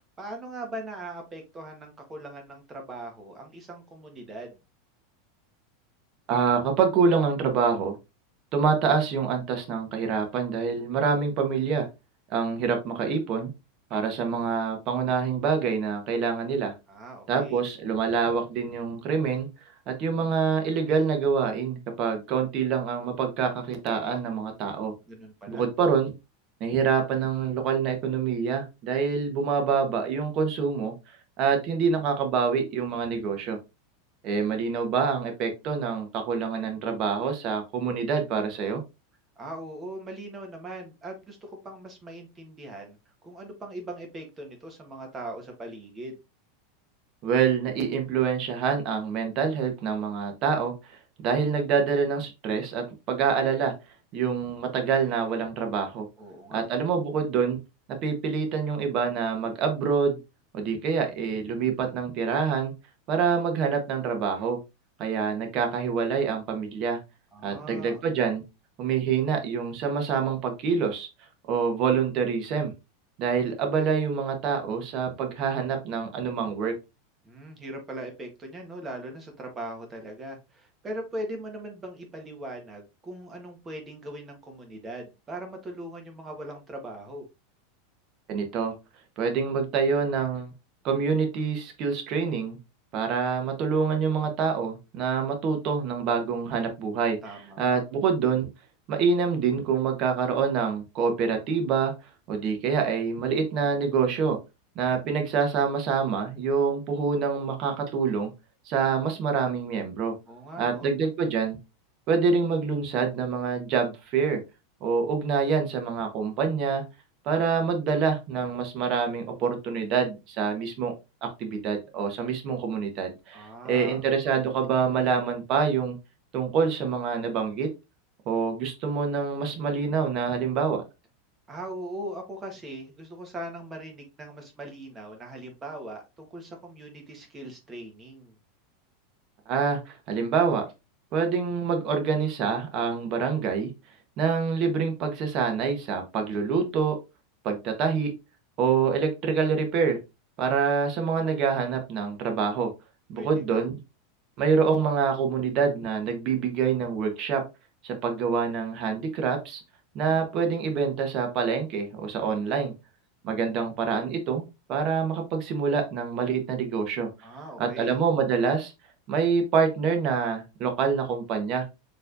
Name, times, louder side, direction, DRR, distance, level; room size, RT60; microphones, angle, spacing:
voice 1, 0.2-4.6 16.9-17.6 25.1-25.7 39.4-43.0 43.2-46.2 56.2-56.7 67.3-68.0 77.2-87.3 97.2-97.8 110.3-110.9 123.3-124.0 131.5-138.3 153.1-153.7 167.2-168.0, right 1 dB, 20° right, 3 dB, 1.2 m, -40 dB
voice 2, 6.3-8.0 8.5-11.9 12.3-13.5 13.9-16.7 17.3-19.5 19.9-24.9 25.5-26.1 26.6-30.9 31.4-33.6 34.2-38.8 47.2-53.7 54.1-56.1 56.5-57.6 58.0-60.2 60.5-62.7 63.1-64.6 65.0-67.0 67.4-68.4 68.8-71.1 71.5-72.7 73.2-76.7 88.3-88.7 89.2-90.5 90.8-92.6 92.9-98.5 98.9-101.9 102.3-104.4 104.7-108.3 108.7-110.1 110.6-111.6 112.1-114.4 114.8-116.8 117.2-120.9 121.4-125.9 126.3-127.7 128.3-130.8 139.5-140.7 141.1-143.7 144.2-147.0 147.4-148.1 148.6-150.0 150.4-152.7 153.1-153.8 154.4-157.4 157.8-159.6 159.9-162.7 163.2-164.4 164.7-167.3 167.6-168.7 169.1-171.6, right 6 dB, 45° right, 4 dB, 1.2 m, -26 dB
4.6 x 3.2 x 2.6 m, 0.25 s
supercardioid pair, 125°, 0 cm